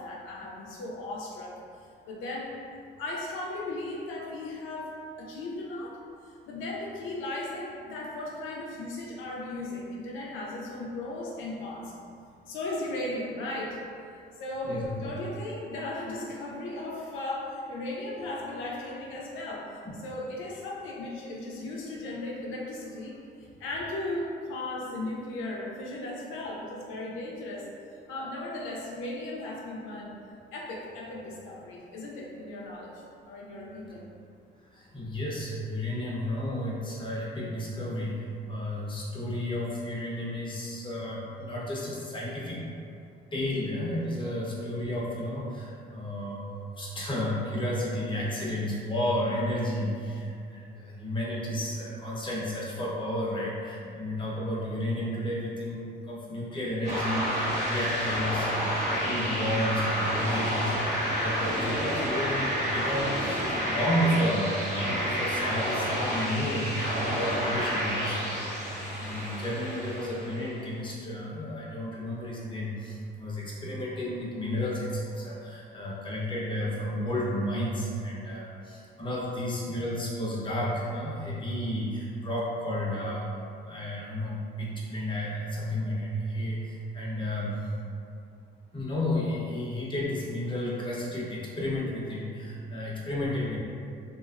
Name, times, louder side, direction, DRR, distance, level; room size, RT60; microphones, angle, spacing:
voice 1, 0.0-1.6 2.0-2.5 2.8-6.0 6.2-12.0 12.5-13.8 14.1-19.7 20.0-30.1 30.5-34.1, left 2 dB, 90° left, -4 dB, 0.5 m, -36 dB
voice 2, 14.7-15.1 34.7-38.1 38.5-42.6 43.3-68.5 69.0-83.3 83.6-87.6 88.7-93.6, left 1 dB, 25° left, -6 dB, 0.7 m, -32 dB
sound 1, 56.8-70.5, equal, 35° right, 1.0 m, -30 dB
2.9 x 2.4 x 2.4 m, 2.4 s
cardioid pair, 90°, 20 cm